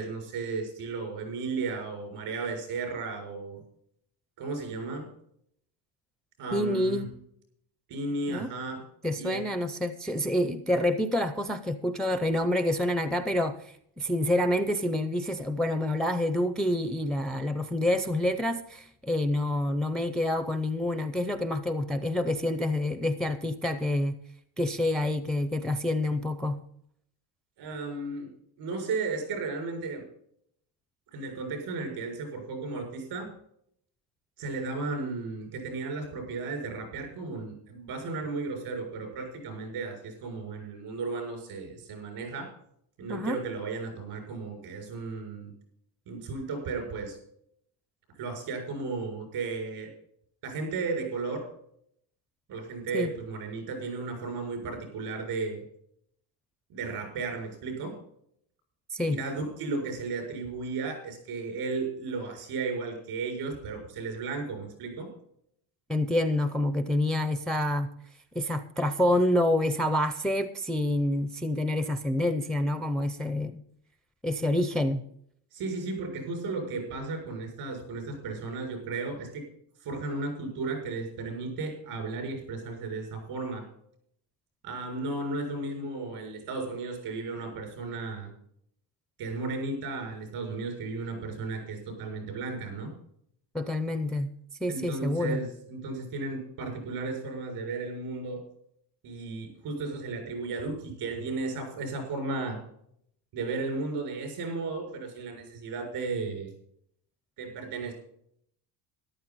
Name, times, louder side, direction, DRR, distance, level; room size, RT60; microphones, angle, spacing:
voice 1, 0.0-3.6 4.4-5.1 6.4-7.1 7.9-8.8 9.1-9.4 27.6-30.1 31.1-33.3 34.4-42.5 43.0-45.5 46.1-47.2 48.1-49.9 50.4-51.4 52.5-55.7 56.7-58.0 59.1-65.1 75.5-79.4 79.8-83.6 84.6-88.3 89.2-92.9 94.7-98.4 99.0-102.6 103.3-106.5 107.4-107.9, right 3 dB, 60° right, 3 dB, 6.8 m, -34 dB
voice 2, 6.5-7.1 8.3-8.5 9.0-24.2 24.6-26.6 43.1-43.4 52.9-53.1 58.9-59.2 65.9-67.9 68.3-73.6 74.2-75.0 93.5-94.3 94.6-95.4, left 1 dB, ahead, 10 dB, 0.4 m, -27 dB
13.5 x 12.0 x 4.1 m, 0.70 s
cardioid pair, 150°, 43 cm